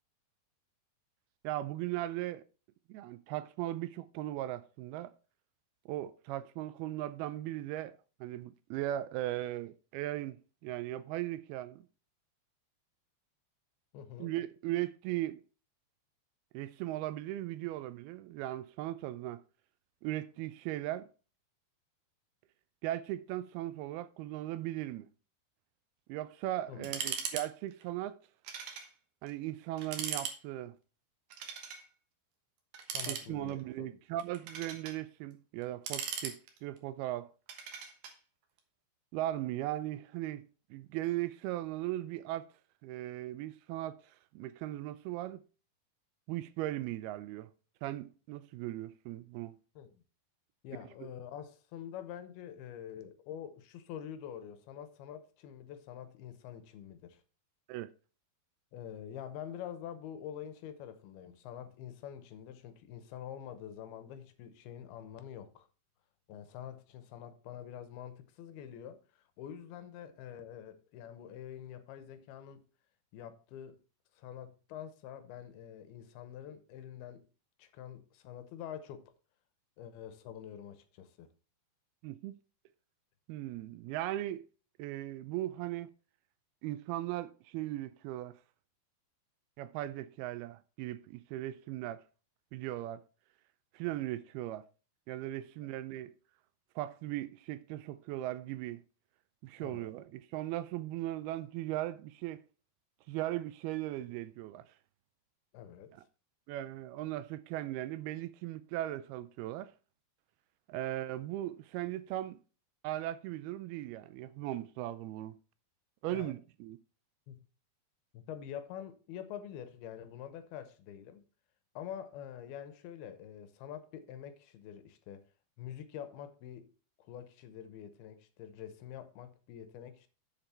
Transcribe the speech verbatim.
Ya bugünlerde yani tartışmalı birçok konu var aslında. O tartışmalı konulardan biri de hani bu- veya e, A I'ın yani yapay zekanın Hı hı. üre- ürettiği resim olabilir, video olabilir. Yani sanat adına ürettiği şeyler gerçekten sanat olarak kullanılabilir mi? Yoksa e, Hı. gerçek sanat hani insanların yaptığı Sanat resim mıdır diyorsun? olabilir. Kağıt üzerinde resim ya da foto çektikleri fotoğraflar mı? Yani hani geleneksel anladığımız bir art, e, bir sanat mekanizması var. Bu iş böyle mi ilerliyor? Sen nasıl görüyorsun bunu? Hı. Ya e, Gelişme. aslında bence e, o şu soruyu doğuruyor. Sanat sanat için midir? Sanat insan için midir? Evet. E, ya ben biraz daha bu olayın şey tarafındayım. Sanat insan içindir. Çünkü insan olmadığı zaman da hiçbir şeyin anlamı yok. Yani sanat için sanat bana biraz mantıksız geliyor. O yüzden de e, yani bu A I'nin yapay zekanın yaptığı sanattansa ben e, insanların elinden çıkan sanatı daha çok e, savunuyorum açıkçası. Hı hı. Hmm. Yani e, bu hani insanlar şey üretiyorlar. Yapay zekayla girip işte resimler, videolar filan üretiyorlar. Ya da resimlerini farklı bir şekle sokuyorlar gibi bir şey Evet. oluyor. İşte ondan sonra bunlardan ticaret bir şey, ticari bir şeyler elde ediyorlar. Evet. Ee, ondan sonra kendilerini belli kimliklerle tanıtıyorlar. Ee, bu sence tam ahlaki bir durum değil yani. Yapılmaması lazım bunu. Öyle mi Ya düşünüyorsun? tabii yapan yapabilir. Yani buna da karşı değilim. Ama e, yani şöyle e, sanat bir emek işidir. İşte müzik yapmak bir kulak işidir, bir yetenek işidir. Resim yapmak bir yetenek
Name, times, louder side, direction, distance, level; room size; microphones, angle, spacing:
voice 1, 1.4-2.4 2.9-5.1 5.9-11.9 14.2-15.4 16.5-19.4 20.0-21.1 22.8-25.1 26.1-28.2 29.2-30.8 33.1-37.3 39.1-42.5 42.8-45.4 46.3-47.5 47.8-49.6 51.0-51.1 57.7-57.9 82.0-82.4 83.3-84.5 84.8-85.9 86.6-88.4 89.6-92.0 92.5-93.0 93.7-94.6 95.1-96.1 96.8-98.8 99.4-102.4 103.1-104.6 105.9-106.0 106.5-109.7 110.7-112.4 112.8-115.4 116.0-116.8, right 14 dB, 80° right, 2.4 m, -38 dB
voice 2, 13.9-14.3 26.7-26.9 32.9-34.0 49.8-50.0 50.6-57.2 58.7-65.7 66.3-69.0 69.4-72.7 73.1-73.8 74.2-77.3 77.6-79.1 79.8-81.3 99.6-99.9 105.5-105.9 116.1-116.3 117.3-117.5 118.1-121.2 121.8-125.2 125.6-126.7 127.0-130.1, left 9 dB, 75° left, 2.8 m, -46 dB
sound 1, 26.8-27.5 27.7-27.8 28.4-28.9 29.3-29.4 29.8-30.4 31.3-31.8 32.7-33.6 34.2-35.0 35.6-36.8 37.5-38.1, right 7 dB, 65° right, 2.6 m, -39 dB
7.8 x 7.1 x 4.3 m
omnidirectional pair, 4.6 m